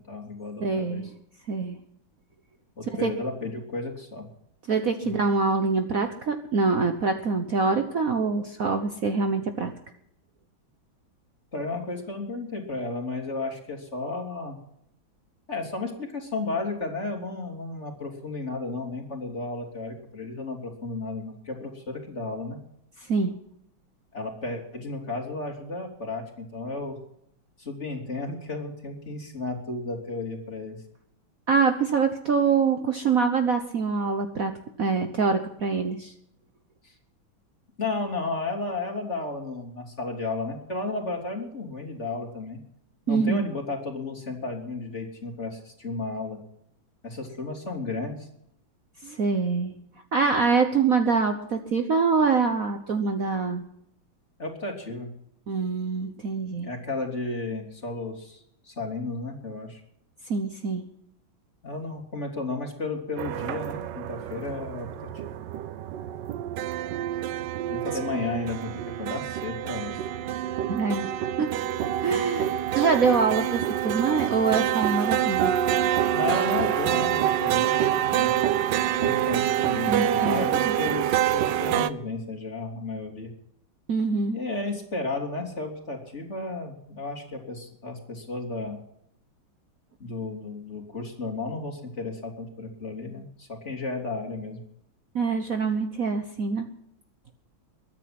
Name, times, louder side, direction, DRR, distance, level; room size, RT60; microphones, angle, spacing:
voice 1, 0.1-1.0 2.8-4.3 5.0-5.2 11.5-14.6 15.5-22.6 24.1-26.9 27.6-30.8 37.8-42.6 43.1-46.4 47.0-48.3 54.4-55.1 56.6-59.8 61.6-64.9 65.2-65.3 67.7-68.7 69.0-70.0 76.1-78.3 79.0-83.3 84.3-88.8 90.0-94.6, left 3 dB, 35° left, 2 dB, 3.3 m, -33 dB
voice 2, 0.6-1.1 1.5-1.8 3.0-3.1 4.7-9.7 23.1-23.3 31.5-34.5 34.8-36.1 43.1-43.4 49.0-49.7 50.1-53.6 55.5-56.7 60.3-60.8 70.7-71.1 71.4-71.5 72.0-75.5 79.9-80.7 83.9-84.4 95.1-96.7, right 4 dB, 50° right, 6 dB, 1.4 m, -25 dB
sound 1, 63.2-81.9, right 11 dB, 70° right, 1.3 m, -26 dB
22.5 x 9.6 x 5.9 m, 0.74 s
omnidirectional pair, 2.2 m